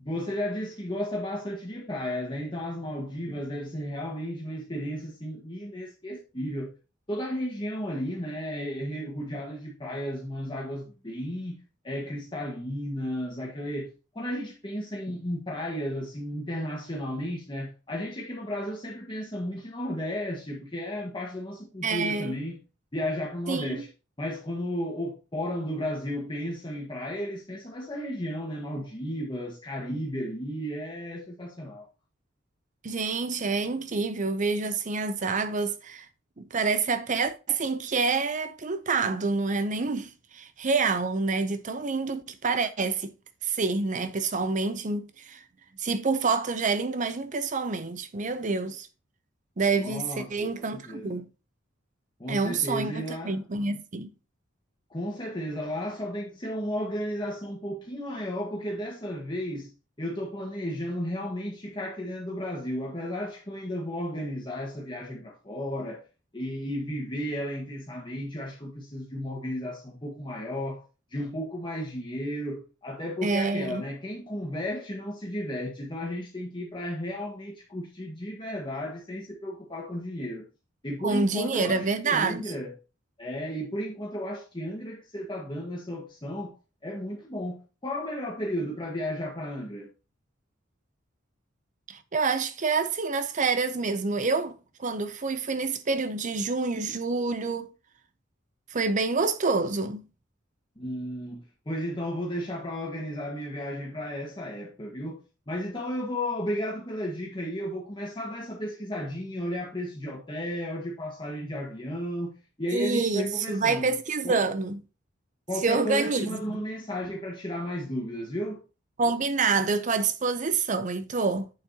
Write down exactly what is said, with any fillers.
Você já disse que gosta bastante de praias, né? Então as Maldivas deve ser realmente uma experiência assim inesquecível. Toda a região ali, né, é rodeada de praias, umas águas bem é, cristalinas, aquele. Quando a gente pensa em, em praias assim internacionalmente, né, a gente aqui no Brasil sempre pensa muito em Nordeste, porque é parte da nossa cultura É, também viajar para o sim. Nordeste. Mas quando o fórum do Brasil pensam em praia, eles pensam nessa região, né? Maldivas, Caribe ali, é sensacional. Gente, é incrível. Eu vejo assim as águas, parece até assim que é pintado, não é nem real, né? De tão lindo que parece ser, né? Pessoalmente, se por foto já é lindo, imagine pessoalmente. Meu Deus, deve ser Nossa, com certeza. encantador. Com É um certeza. E sonho também lá, conhecer. com certeza, lá só tem que ser uma organização um pouquinho maior, porque dessa vez eu estou planejando realmente ficar aqui dentro do Brasil. Apesar de que eu ainda vou organizar essa viagem para fora e viver ela intensamente, eu acho que eu preciso de uma organização um pouco maior, de um pouco mais dinheiro, até porque é aquela, É, né? Quem converte não se diverte. Então a gente tem que ir para realmente curtir de verdade, sem se preocupar com dinheiro. E por com enquanto eu dinheiro, é acho que verdade. Angra é, e por enquanto eu acho que Angra que você está dando essa opção é muito bom. Qual é o melhor período para viajar para Angra? Eu acho que é assim, nas férias mesmo. Eu, quando fui, fui nesse período de junho, julho. Foi bem gostoso. Hum, pois então eu vou deixar para organizar a minha viagem para essa época, viu? Mas então eu vou, obrigado pela dica aí, eu vou começar a dar essa pesquisadinha, olhar preço de hotel, de passagem de avião, e aí a gente vai Isso, vai conversando. Qual- pesquisando. Se Qualquer coisa eu te mando organize. uma mensagem para tirar mais dúvidas, viu? Combinado, eu tô à disposição, Heitor.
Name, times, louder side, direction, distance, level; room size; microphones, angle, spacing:
voice 1, 0.0-6.7 7.1-11.6 11.8-22.6 22.9-23.9 24.2-31.9 49.7-51.2 52.2-53.4 54.9-59.7 60.0-66.0 66.3-70.8 71.1-80.5 80.8-82.7 83.2-86.6 86.8-89.9 100.8-105.2 105.5-113.9 114.2-114.4 115.5-118.6, equal, 25° left, 1.6 m, -34 dB
voice 2, 21.8-22.4 23.5-23.8 32.8-36.1 36.4-43.1 43.4-45.4 45.8-48.9 49.6-51.3 52.3-54.1 73.2-73.8 81.0-82.5 91.9-97.7 98.7-100.0 112.7-114.8 115.6-116.6 119.0-121.5, right 4 dB, 40° right, 0.6 m, -27 dB
8.8 x 7.2 x 2.9 m
head